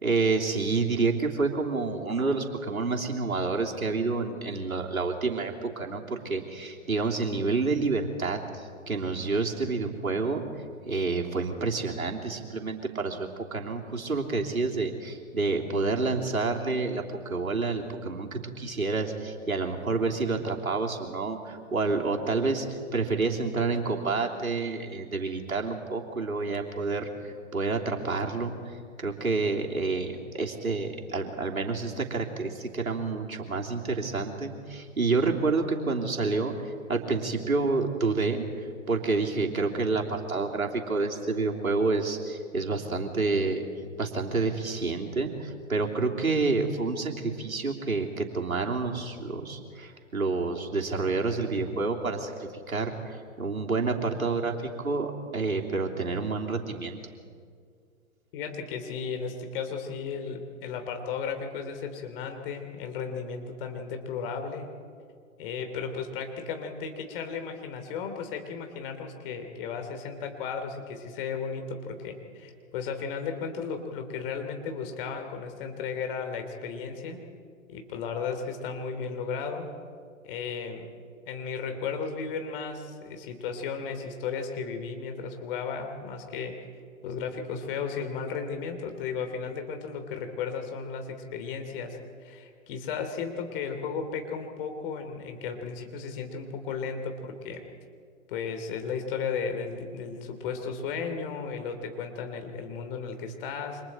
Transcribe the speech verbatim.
Eh, sí, diría que fue como uno de los Pokémon más innovadores que ha habido en, en la, la última época, ¿no? Porque, digamos, el nivel de libertad que nos dio este videojuego eh, fue impresionante simplemente para su época, ¿no? Justo lo que decías de, de poder lanzarle la Pokébola al Pokémon que tú quisieras y a lo mejor ver si lo atrapabas o no, o, al- o tal vez preferías entrar en combate, eh, debilitarlo un poco y luego ya poder, poder atraparlo. Creo que eh, este, al, al menos esta característica era mucho más interesante. Y yo recuerdo que cuando salió, al principio dudé, porque dije, creo que el apartado gráfico de este videojuego es, es bastante, bastante deficiente, pero creo que fue un sacrificio que, que tomaron los, los, los desarrolladores del videojuego para sacrificar un buen apartado gráfico, eh, pero tener un buen rendimiento. Fíjate que sí, en este caso sí, el, el apartado gráfico es decepcionante, el rendimiento también deplorable, eh, pero pues prácticamente hay que echarle imaginación, pues hay que imaginarnos que, que va a sesenta cuadros y que sí se ve bonito porque pues a final de cuentas lo, lo que realmente buscaban con esta entrega era la experiencia y pues la verdad es que está muy bien logrado. Eh, en mis recuerdos viven más eh, situaciones, historias que viví mientras jugaba, más que los gráficos feos y el mal rendimiento. Te digo, a final de cuentas lo que recuerdas son las experiencias. Quizás siento que el juego peca un poco en, en que al principio se siente un poco lento porque pues es la historia de- del, del supuesto sueño y luego te cuentan el, el mundo en el que estás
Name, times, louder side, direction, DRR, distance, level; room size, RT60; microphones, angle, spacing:
voice 1, 0.0-10.4 10.9-22.7 22.9-43.6 44.0-57.0, right 3 dB, 85° right, 1 dB, 3.3 m, -29 dB
voice 2, 58.3-64.7 65.4-77.2 77.7-79.7 80.2-80.9 81.3-86.6 87.0-97.6 98.3-103.8, left 5 dB, 40° left, 5 dB, 3.3 m, -35 dB
29.0 x 25.5 x 4.5 m, 2.1 s
figure-of-eight pair, 120°, 41 cm